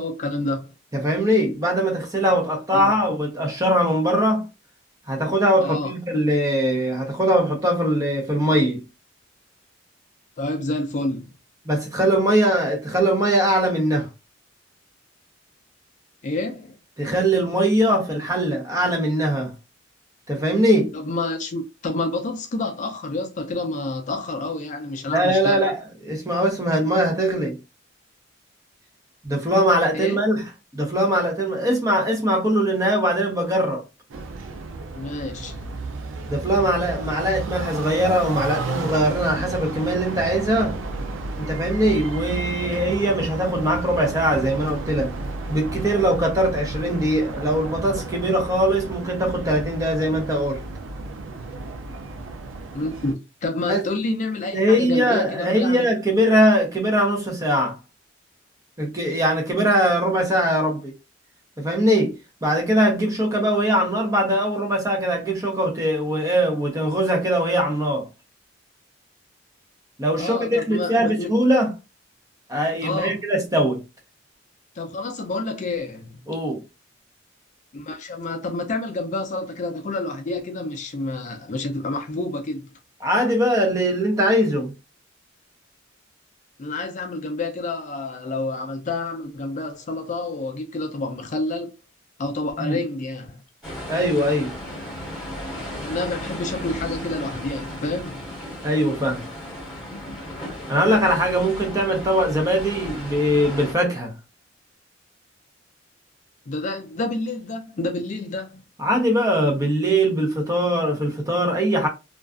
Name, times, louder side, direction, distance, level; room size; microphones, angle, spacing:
voice 1, 0.0-0.7 2.7-2.9 5.6-5.9 10.4-11.3 16.2-16.7 20.9-25.6 29.9-30.2 34.9-35.6 52.7-55.9 70.2-71.3 72.8-73.1 74.8-76.2 77.7-82.7 86.6-91.7 92.2-93.4 95.8-98.2 106.5-108.6, left 2 dB, 40° left, 0.4 m, -28 dB
voice 2, 0.9-4.5 5.1-8.8 11.7-14.1 17.0-19.5 20.3-20.9 25.1-27.6 29.2-30.4 30.7-33.8 36.3-40.8 41.4-45.1 45.5-50.6 53.7-53.8 54.5-57.8 58.8-60.9 61.6-68.1 70.0-71.7 72.5-73.8 76.3-76.6 83.0-84.7 92.6-92.8 93.9-94.5 98.6-99.2 100.7-104.1 108.8-111.9, equal, 15° right, 0.7 m, -21 dB
sound 1, 34.1-53.1, right 3 dB, 80° right, 0.4 m, -32 dB
sound 2, 93.6-103.7, equal, ahead, 1.3 m, -35 dB
2.5 x 2.3 x 2.2 m
head